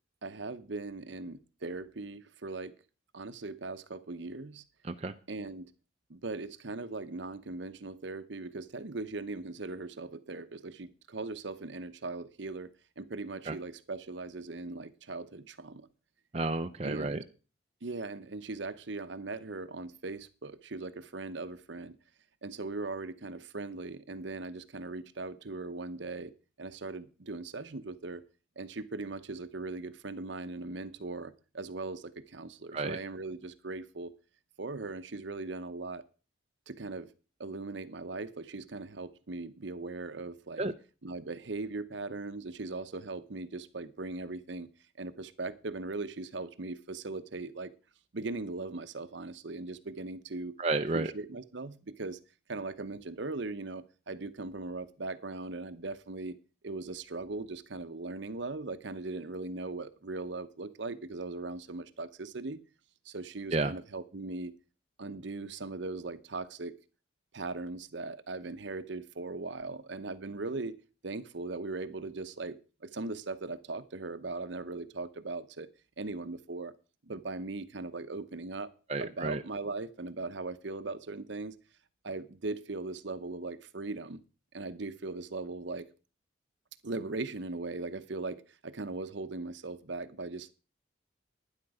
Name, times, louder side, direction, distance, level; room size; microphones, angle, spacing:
voice 1, 0.2-2.7 3.1-4.6 5.3-5.7 6.1-15.9 16.8-17.2 17.8-22.0 22.4-26.3 26.6-28.2 28.6-34.1 34.6-36.0 36.7-37.1 37.4-40.6 41.0-44.7 45.0-47.7 48.1-50.6 50.9-52.2 52.5-56.4 56.6-62.6 63.0-64.5 65.0-66.8 67.3-75.7 76.0-76.7 77.0-78.7 79.0-81.6 82.0-84.2 84.5-85.9 86.8-90.5, right 3 dB, 65° right, 0.9 m, -39 dB
voice 2, 16.3-17.2 32.7-33.0 40.6-40.7 50.6-51.1 63.5-63.7 78.9-79.4, right 3 dB, 30° right, 0.6 m, -31 dB
12.0 x 9.9 x 4.9 m
head